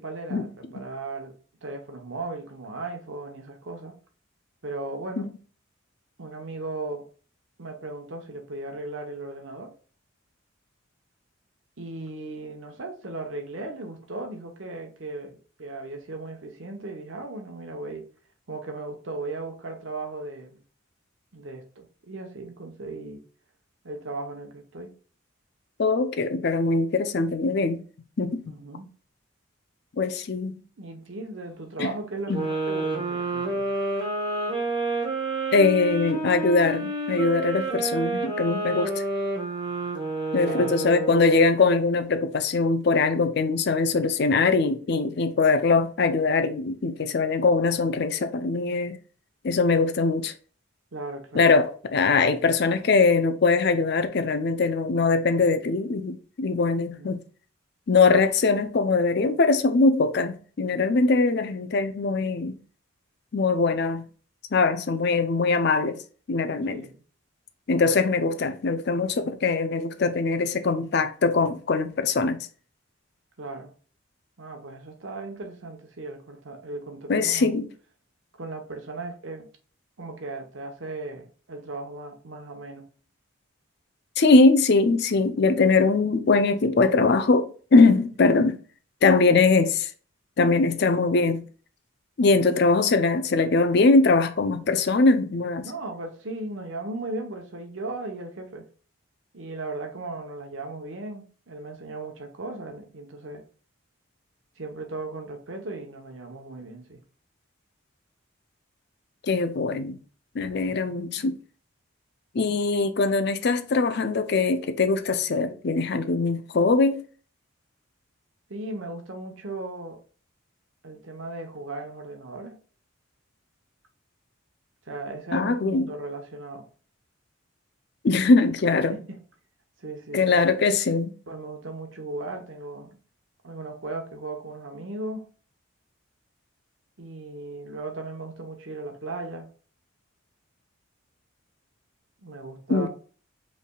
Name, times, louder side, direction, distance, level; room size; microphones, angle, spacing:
voice 1, 0.0-1.3 1.6-4.0 4.6-5.4 6.2-7.0 7.6-9.7 11.8-18.1 18.5-20.6 21.3-23.2 23.8-24.9 28.5-28.9 30.8-33.7 40.4-40.8 50.9-51.6 57.0-57.1 66.7-67.0 73.4-73.7 74.4-77.5 78.4-79.5 80.0-82.9 95.6-98.6 99.3-103.4 104.6-107.0 110.7-111.2 118.5-120.0 120.8-122.6 124.9-126.7 128.9-129.2 129.8-130.4 131.3-133.0 133.4-135.3 137.0-139.5 142.2-142.9, right 2 dB, 65° right, 0.9 m, -37 dB
voice 2, 25.8-27.8 28.2-28.4 30.0-30.6 31.8-31.9 32.3-32.4 35.5-39.0 40.3-49.0 49.4-50.3 51.3-57.2 57.9-62.6 63.3-64.0 64.5-66.0 66.3-66.8 67.7-72.4 77.1-77.7 84.2-88.6 89.0-89.9 90.4-91.4 92.2-95.7 109.2-110.0 110.3-111.3 112.3-117.0 125.3-125.9 128.0-128.9 130.1-131.1 142.7-142.9, left 3 dB, 55° left, 0.5 m, -22 dB
sound 1, 32.3-41.5, right 2 dB, 20° right, 0.9 m, -29 dB
5.3 x 3.3 x 2.3 m
head